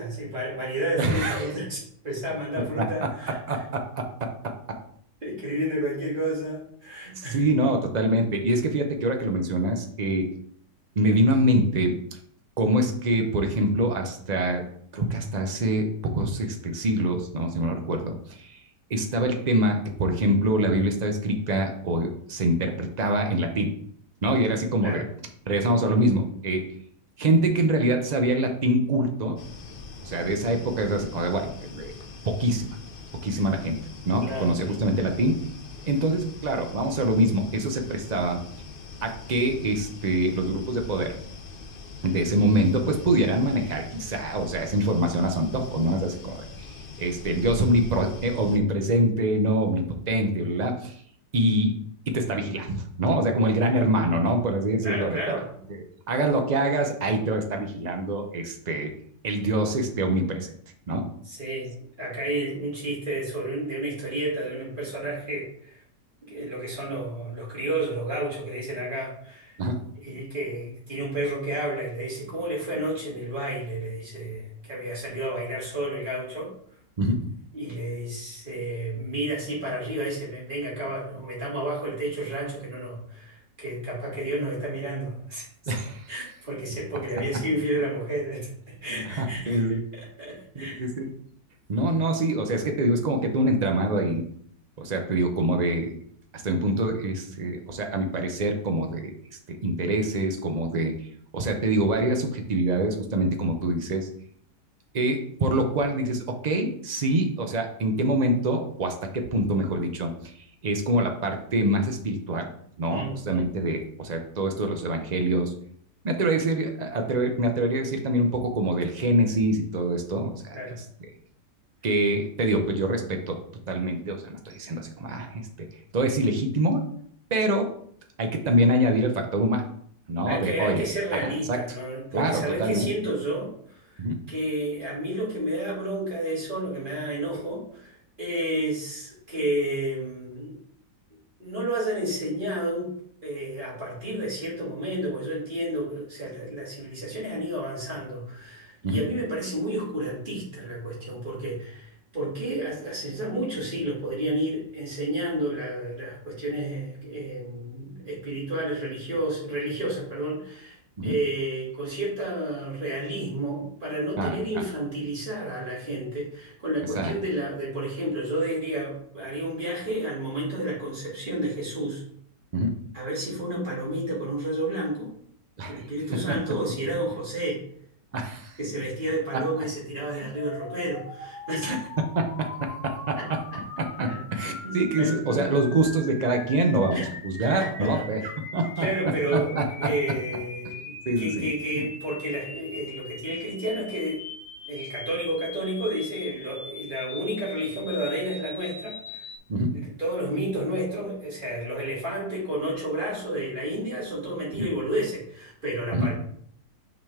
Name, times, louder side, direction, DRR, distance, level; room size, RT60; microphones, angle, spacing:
voice 1, 0.0-3.6 5.2-7.4 24.8-25.1 34.2-34.5 54.8-55.5 61.2-65.8 66.3-69.6 70.0-76.5 77.5-85.4 86.1-89.6 90.0-90.9 112.9-113.1 120.5-120.8 130.3-140.5 141.4-142.9 143.2-160.8 161.0-172.0 172.9-175.1 175.7-177.6 178.6-181.8 183.2-183.6 184.0-184.2 184.6-185.4 186.9-187.1 187.4-188.0 188.8-190.8 191.2-194.2 194.6-199.2 199.7-206.1, right 1 dB, 30° right, -5 dB, 2.7 m, -31 dB
voice 2, 1.0-1.5 2.8-2.9 3.5-4.5 7.2-10.3 11.0-11.9 12.6-14.7 14.9-18.6 18.9-23.7 24.2-25.0 25.5-26.6 27.2-29.4 30.0-31.9 32.3-32.8 33.2-33.8 34.1-35.4 35.9-38.4 39.0-41.1 42.0-46.5 47.0-51.0 51.3-51.7 52.1-55.4 55.7-58.9 59.2-60.5 60.9-61.0 69.6-69.8 77.0-77.2 85.7-86.1 89.1-89.8 90.5-91.1 91.7-94.2 94.8-95.9 96.3-99.1 99.5-100.9 101.3-104.1 104.9-110.1 110.6-112.5 112.8-115.5 116.0-120.6 121.8-123.4 123.7-125.5 125.9-126.8 127.3-127.7 128.2-129.6 130.1-130.8 131.1-131.6 132.1-132.9 134.0-134.2 148.8-149.0 161.0-161.2 164.2-164.6 166.9-167.1 172.5-172.7 175.6-175.8 178.1-178.6 179.3-179.4 181.7-181.8 182.2-183.2 183.8-188.9 189.3-189.6 191.1-191.5 199.5-199.7 204.5-204.7 205.9-206.1, right 1 dB, 60° right, 4 dB, 0.4 m, -25 dB
sound 1, 29.4-48.6, left 4 dB, 75° left, 0.5 m, -42 dB
sound 2, 180.3-199.4, left 3 dB, 50° left, 1.3 m, -41 dB
5.9 x 5.1 x 3.6 m, 0.63 s
omnidirectional pair, 1.8 m